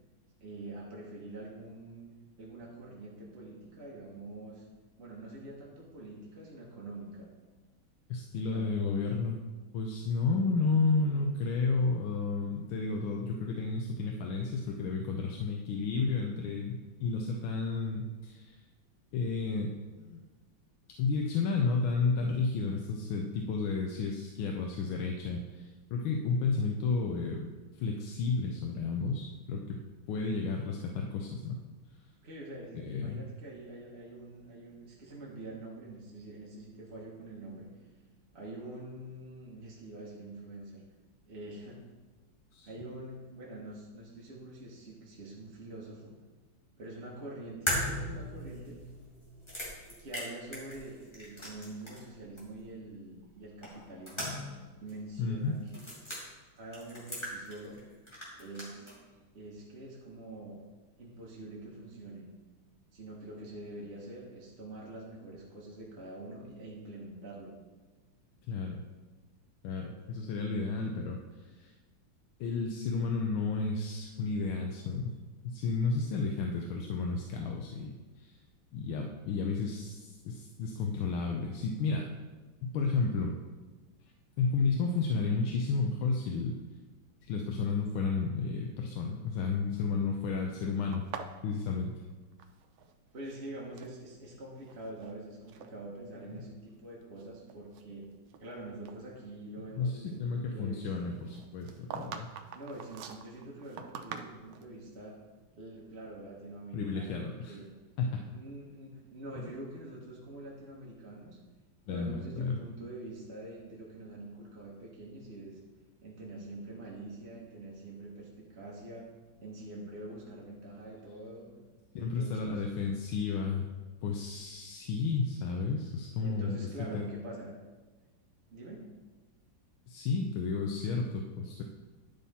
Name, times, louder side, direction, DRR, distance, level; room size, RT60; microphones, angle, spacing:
voice 1, 0.4-2.1 2.4-4.7 5.0-7.3 8.4-9.1 10.3-11.3 32.2-37.7 38.3-40.8 41.3-41.8 42.6-46.1 46.8-48.8 49.9-54.3 54.8-55.6 56.5-57.8 58.4-58.9 59.3-60.6 61.0-62.3 62.9-67.5 93.1-98.0 98.4-101.1 102.5-105.2 105.5-107.7 108.3-111.4 111.9-115.6 116.0-119.1 119.4-121.5 122.0-122.6 126.2-127.5 128.5-128.9, right 2 dB, 35° right, -4 dB, 1.4 m, -45 dB
voice 2, 8.1-9.4 9.7-18.5 19.1-19.7 20.0-20.2 21.0-27.5 27.8-29.8 30.1-31.6 32.8-33.2 42.5-42.7 55.2-55.5 68.5-68.8 69.6-71.2 71.6-71.7 72.4-75.1 75.4-78.3 78.7-82.1 82.6-83.3 84.4-86.5 87.2-91.0 91.4-91.9 96.3-96.4 99.7-102.3 106.7-107.6 108.0-108.2 111.9-112.6 121.9-123.7 124.0-127.1 129.9-131.6, left 4 dB, 85° left, 1 dB, 1.5 m, -32 dB
sound 1, 47.7-52.1 52.4-52.5 53.6-54.6 54.9-55.0 55.7-56.2 56.7-57.8 58.1-58.9, equal, 15° left, 2.1 m, -38 dB
sound 2, 90.9-92.9 93.2-94.0 94.6-95.2 95.5-95.7 96.4-96.5 97.0-98.5 98.9-99.0 101.3-104.7, right 7 dB, 90° right, 1.5 m, -44 dB
10.5 x 5.6 x 4.2 m, 1.3 s
omnidirectional pair, 2.1 m